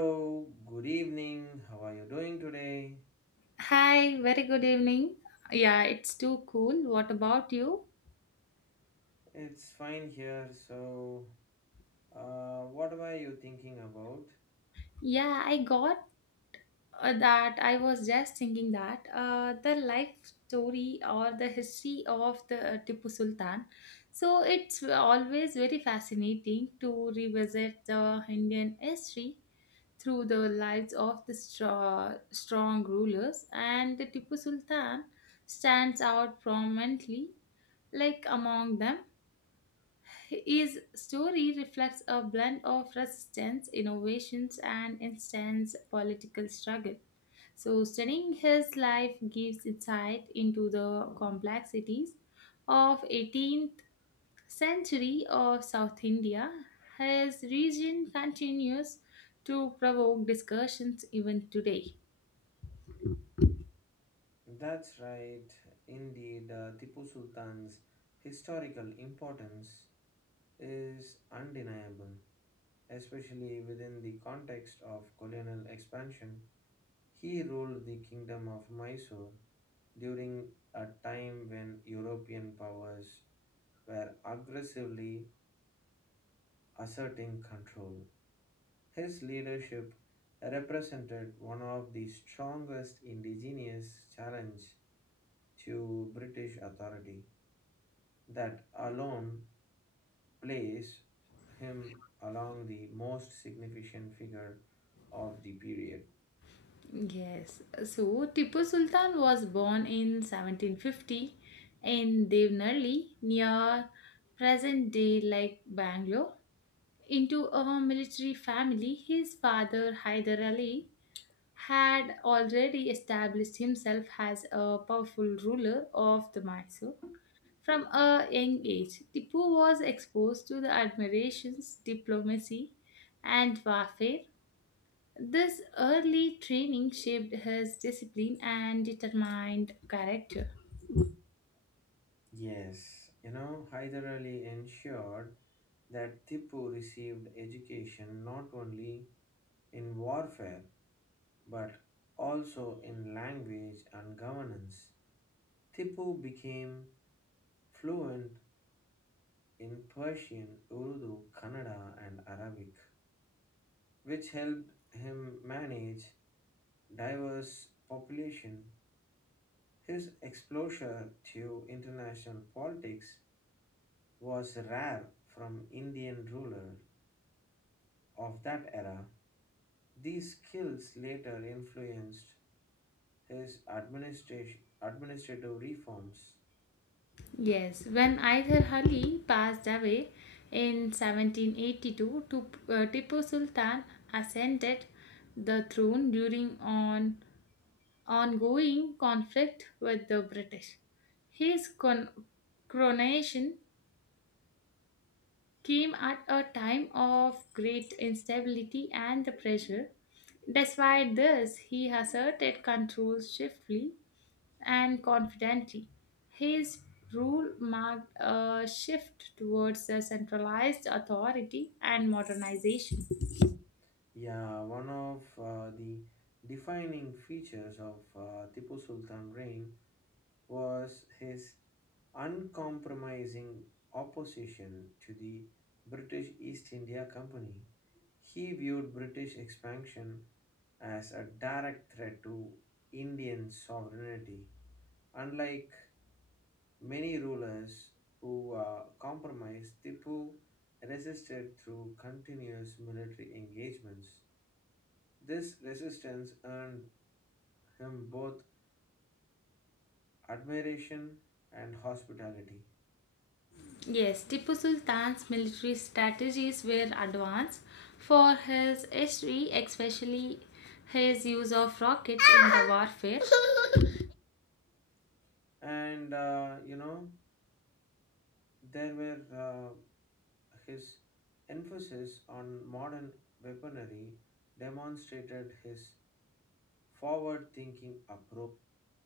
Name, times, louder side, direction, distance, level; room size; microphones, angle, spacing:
voice 1, 0.0-3.0 9.3-11.3 12.1-14.4 64.5-67.8 68.2-69.9 70.6-72.2 72.9-76.4 77.1-79.4 80.0-80.5 80.7-83.2 83.9-85.2 86.8-88.0 88.9-89.9 90.4-94.7 95.6-97.2 98.3-99.4 100.4-101.0 101.5-104.6 105.1-106.0 127.0-127.1 142.3-145.3 145.9-149.0 149.7-150.6 151.5-151.8 152.2-154.9 155.7-156.9 157.7-158.3 159.6-162.9 164.0-166.1 166.9-168.7 169.8-173.2 174.2-176.8 178.1-179.1 180.0-182.3 183.3-186.3 224.1-226.0 226.4-229.7 230.5-231.5 232.1-233.7 233.9-235.4 235.9-237.6 238.2-240.2 240.8-242.6 242.9-244.5 245.1-245.9 246.8-247.9 248.2-250.4 250.8-254.2 255.2-256.9 257.8-258.4 260.2-261.2 261.5-262.6 275.6-277.2 278.6-279.8 280.5-281.0 281.5-283.1 283.4-284.1 284.6-285.9 286.9-288.5, left 1 dB, 10° left, 3.7 m, -43 dB
voice 2, 3.6-5.2 5.4-7.8 15.0-16.1 16.9-20.1 20.5-29.3 30.0-35.1 35.5-37.3 37.9-39.0 40.1-47.0 47.6-52.1 52.7-53.7 54.6-58.9 59.5-61.9 63.0-63.6 106.8-113.9 114.4-116.3 117.1-120.8 121.6-127.0 127.7-132.7 133.2-134.2 135.2-140.5 140.9-141.1 187.3-197.2 198.1-200.7 201.4-202.1 202.7-203.6 205.6-209.9 210.4-214.0 214.6-215.8 216.3-216.8 217.1-223.5 263.5-274.1, left 5 dB, 50° left, 0.6 m, -30 dB
11.0 x 10.0 x 3.4 m
head